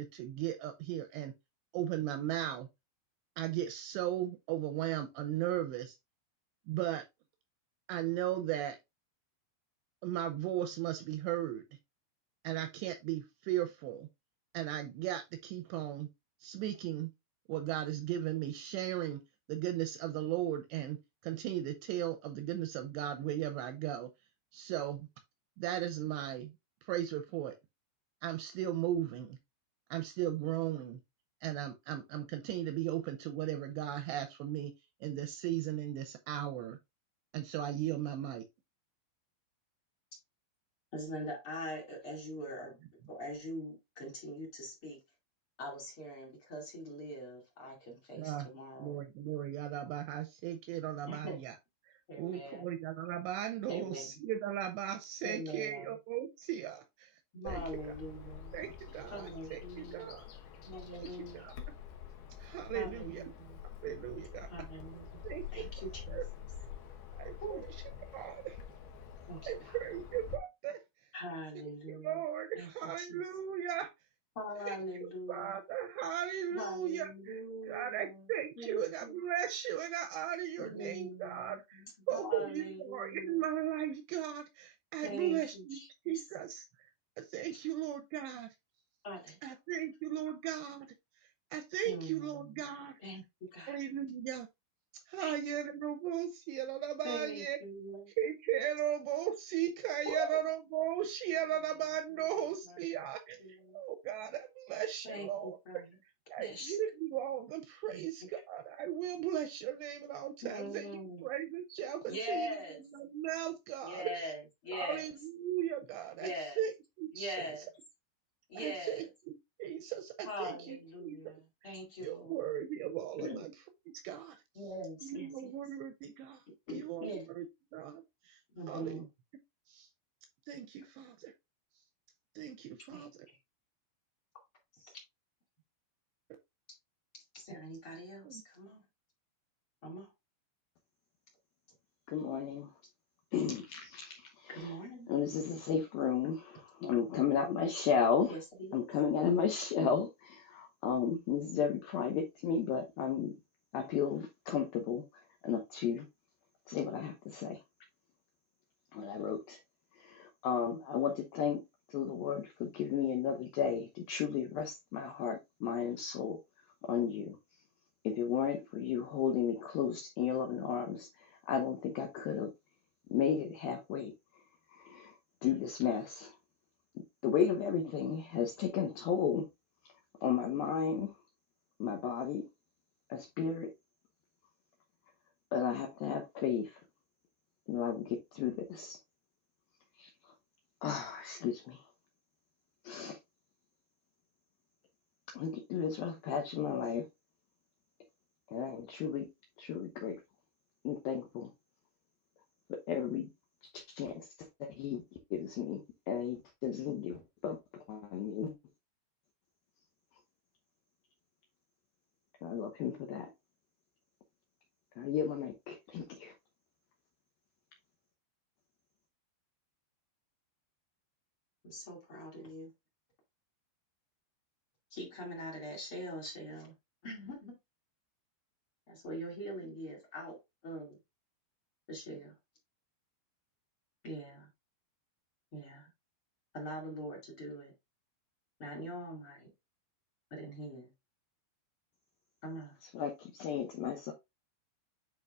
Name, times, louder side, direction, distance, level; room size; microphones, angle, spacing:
voice 1, 0.0-1.3 1.7-2.7 3.4-6.0 6.7-7.0 7.9-8.8 10.0-11.6 12.4-14.1 14.5-16.1 16.4-17.1 17.5-19.2 19.5-24.1 24.5-25.1 25.6-26.6 26.8-27.5 28.2-29.4 29.9-31.0 31.4-34.7 35.0-36.8 37.3-38.4 48.1-48.5 48.8-51.6 51.9-57.1 57.4-57.6 58.5-60.2 61.0-61.5 62.4-63.2 63.8-64.5 65.2-65.7 66.1-66.2 67.2-67.6 68.1-68.6 69.4-70.8 71.9-73.9 74.7-77.4 77.7-85.8 86.1-86.6 87.2-88.5 89.4-90.9 91.5-93.0 93.7-94.5 94.9-97.6 98.2-103.4 103.7-105.6 106.3-110.9 111.2-114.3 114.7-117.4 118.6-121.2 122.0-123.5 124.0-124.4 125.0-126.4 126.7-127.5 127.7-128.4 128.7-129.1 129.7-129.9 130.5-131.3 132.4-133.1 138.2-138.4, right 12 dB, 85° right, 2.5 m, -37 dB
voice 2, 40.9-42.8 43.1-45.0 45.6-49.0 51.1-51.4 52.1-52.7 53.7-54.2 55.2-56.0 57.3-58.6 59.1-60.1 60.7-61.5 62.7-63.6 64.5-65.2 65.5-66.2 67.4-67.6 69.3-69.9 71.1-72.2 72.6-73.2 74.4-75.6 76.5-78.3 78.6-79.2 80.6-83.4 85.0-86.2 89.0-89.5 91.9-92.6 93.0-93.2 93.5-93.8 95.2-95.3 97.0-98.1 100.1-100.4 102.1-102.8 103.4-103.8 105.0-106.0 106.4-106.8 107.9-108.0 110.4-111.2 112.1-112.8 113.8-115.1 116.2-116.6 117.1-117.7 118.5-119.0 120.2-122.4 123.2-123.5 124.5-125.5 126.7-127.3 128.5-129.1 132.9-133.1 134.7-135.0 137.3-138.9 139.8-140.1 144.5-145.1 148.3-148.9 221.6-222.7 224.9-226.7 227.0-227.6 228.9-230.4 230.6-231.0 231.9-232.3 234.0-234.5 235.5-235.9 236.5-237.7 238.6-239.5 240.3-240.9 242.4-242.8, equal, 40° left, 2.1 m, -43 dB
Bird vocalization bird call bird song, 57.5-70.4, left 8 dB, 70° left, 2.7 m, -47 dB
voice 3, 142.1-142.7 143.3-144.7 145.1-148.4 148.7-153.3 153.7-155.0 155.4-156.1 156.7-157.6 158.9-159.6 160.0-161.6 161.9-166.4 166.8-167.4 168.0-172.5 173.1-174.1 174.7-175.2 175.4-176.3 177.2-179.5 180.2-181.1 181.8-182.5 183.1-183.7 185.5-186.8 187.7-189.0 190.0-190.1 190.8-191.8 192.8-193.2 195.3-197.1 198.5-199.3 199.6-200.2 200.8-201.5 202.7-203.3 203.7-204.3 204.6-205.0 205.3-208.6 212.4-213.3 215.0-216.3 242.9-244.1, left 7 dB, 85° left, 2.1 m, -34 dB
9.8 x 4.8 x 2.4 m
omnidirectional pair, 5.5 m